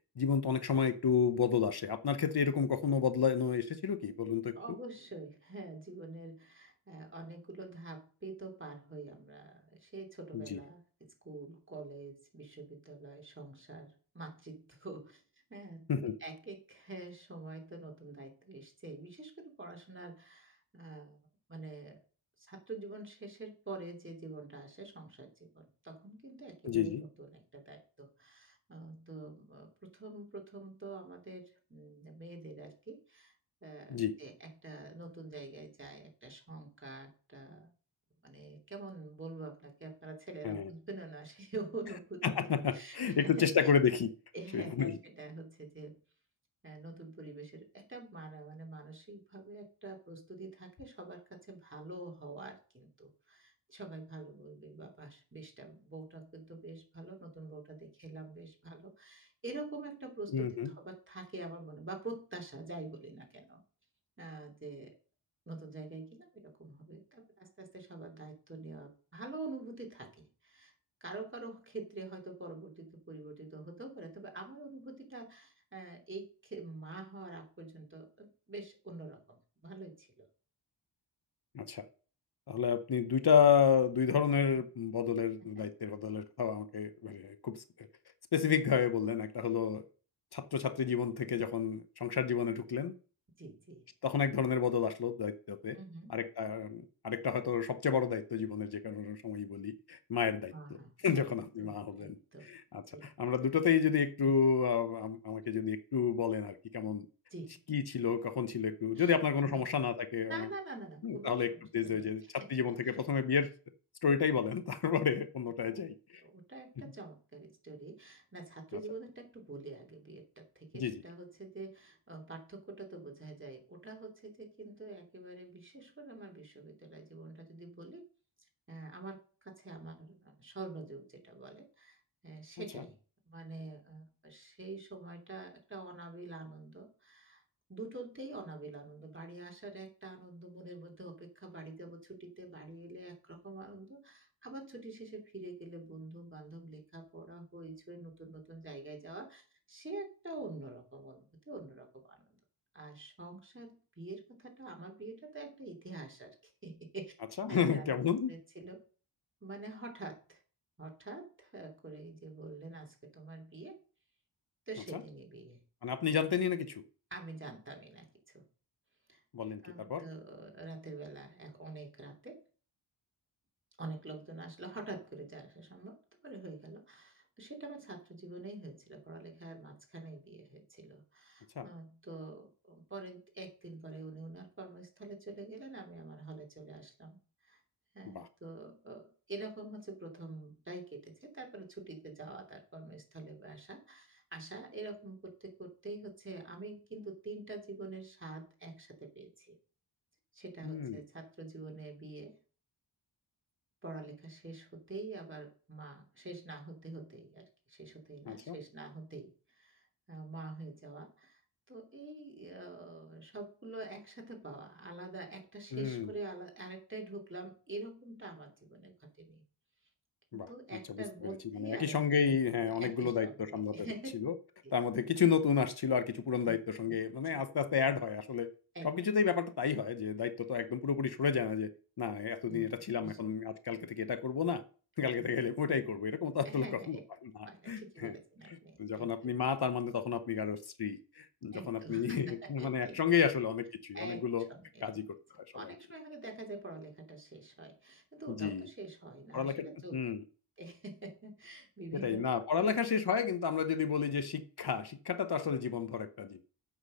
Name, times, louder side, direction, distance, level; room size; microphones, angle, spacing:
voice 1, 0.2-4.5 10.3-10.6 15.9-16.2 26.6-27.0 33.9-34.2 40.4-40.7 42.2-44.1 44.5-44.9 60.3-60.7 81.5-81.8 82.5-87.9 88.3-89.8 90.3-92.9 94.0-95.8 96.1-100.5 101.0-102.2 102.4-107.1 107.7-110.5 111.0-113.5 114.0-115.9 120.7-121.0 157.4-158.3 164.9-165.0 165.8-166.8 169.3-170.0 181.6-181.7 188.1-188.2 200.6-201.0 208.3-208.6 215.7-216.1 220.3-220.5 220.9-223.3 223.5-223.7 224.2-224.3 224.7-228.5 228.8-231.7 232.0-234.6 235.0-237.0 237.7-238.1 238.5-244.5 244.8-245.2 245.5-245.7 248.3-248.7 249.3-249.7 249.9-250.2 251.9-256.4, left 7 dB, 60° left, 0.8 m, -31 dB
voice 2, 4.6-15.2 15.5-21.2 21.5-22.0 22.4-33.3 33.6-37.7 38.2-42.2 42.7-43.7 44.3-46.0 46.6-63.6 64.2-64.9 65.5-70.7 71.0-80.3 93.4-93.8 95.7-96.2 100.5-100.9 101.2-101.3 101.6-102.5 102.9-103.1 104.2-104.3 107.3-107.6 108.9-109.1 109.4-109.6 110.3-112.1 112.4-112.8 115.7-115.8 116.2-128.0 128.7-133.0 133.3-137.4 137.7-152.4 152.7-157.1 157.5-158.0 158.3-158.8 159.4-160.4 160.8-163.8 164.7-165.6 166.1-166.2 167.1-168.5 169.1-169.2 169.6-172.4 173.8-187.2 187.5-187.6 187.9-199.6 200.3-202.4 203.8-209.3 209.6-211.4 211.7-219.4 220.3-222.2 222.7-224.1 224.6-224.7 226.4-226.6 226.9-227.0 227.3-227.4 227.8-227.9 228.7-228.9 232.5-233.2 236.4-237.0 237.4-239.6 241.5-243.0 243.9-245.0 245.5-249.9 250.6-252.2 252.5-252.7, right 2 dB, 25° right, 2.8 m, -47 dB
8.3 x 6.0 x 6.3 m
wide cardioid pair, 80°, 45 cm